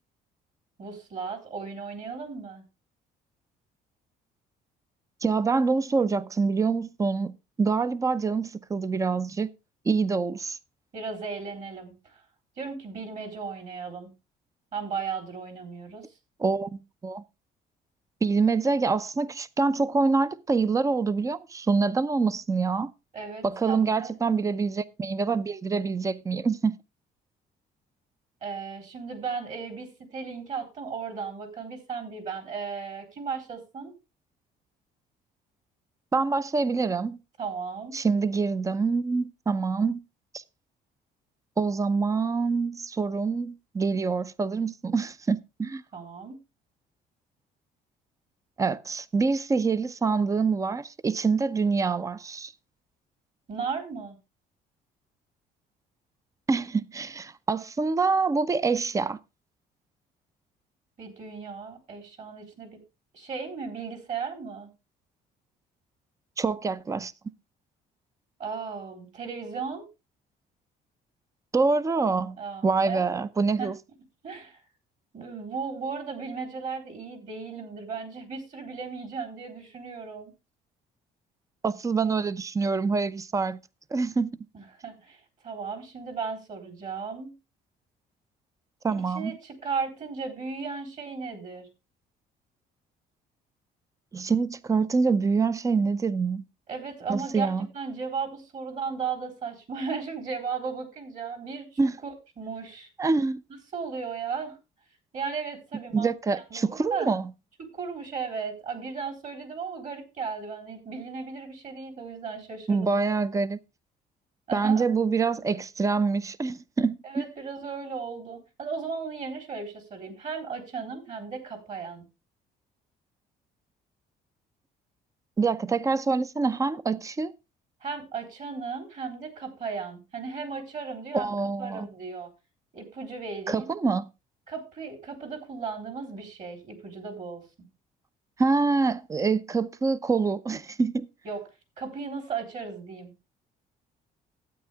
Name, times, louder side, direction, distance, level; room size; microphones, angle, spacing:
voice 1, 0.8-2.6 10.9-12.2 12.6-14.1 14.7-16.1 23.1-24.1 28.4-33.9 37.4-38.0 45.9-46.4 53.5-54.2 61.0-62.8 63.1-64.7 68.4-69.9 72.4-73.2 73.6-73.7 74.2-74.6 75.1-80.3 84.5-87.3 89.1-91.7 96.7-102.9 103.7-104.6 105.1-107.2 107.6-113.0 114.5-114.8 117.0-122.0 127.8-131.3 131.6-132.3 132.7-133.7 134.5-137.4 141.2-141.4 141.8-143.1, right 5 dB, 45° right, 4.0 m, -35 dB
voice 2, 5.2-9.5 9.9-10.6 16.4-16.7 17.0-17.2 18.2-22.9 23.4-26.8 36.1-37.2 37.9-40.0 40.3-40.4 41.6-45.8 48.6-52.5 56.5-59.2 66.4-67.1 71.5-72.4 72.6-73.8 81.6-83.6 83.9-84.3 88.8-89.4 94.1-96.4 97.1-97.7 101.8-102.0 103.0-103.4 105.9-107.3 112.7-113.6 114.5-117.2 125.4-127.3 131.1-131.9 133.5-134.1 138.4-141.1, right 4 dB, 20° right, 0.6 m, -26 dB
12.5 x 8.9 x 3.4 m
cardioid pair, 110°, 17 cm